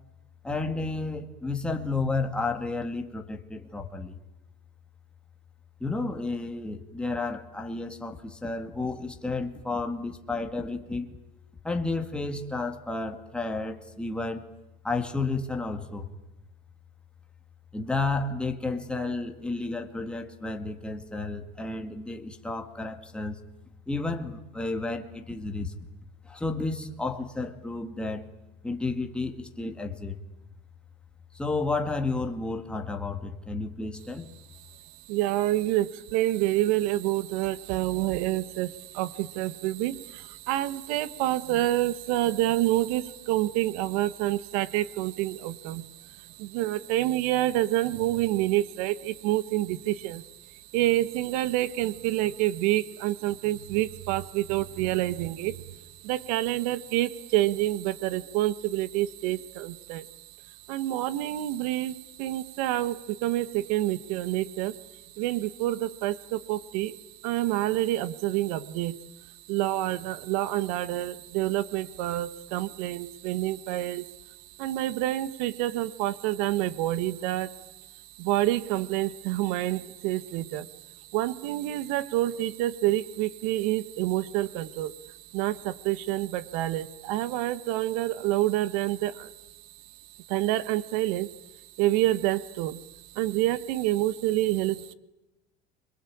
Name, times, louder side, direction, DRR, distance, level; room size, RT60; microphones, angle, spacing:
voice 1, 0.4-4.2 5.8-11.1 11.6-14.4 14.8-16.1 17.7-23.4 23.9-25.7 26.2-28.2 28.6-30.2 31.3-34.3, left 3 dB, 5° left, 3 dB, 2.1 m, -31 dB
voice 2, 35.1-45.8 46.4-50.2 50.7-55.5 56.0-60.0 60.7-64.7 65.2-67.0 67.2-68.9 69.5-74.0 74.6-77.5 78.2-80.7 81.1-84.9 85.3-89.3 90.3-91.3 91.8-92.8 93.2-94.9, right 15 dB, 80° right, 16 dB, 1.4 m, -27 dB
27.0 x 22.0 x 8.7 m, 1.0 s
cardioid pair, 150°, 20 cm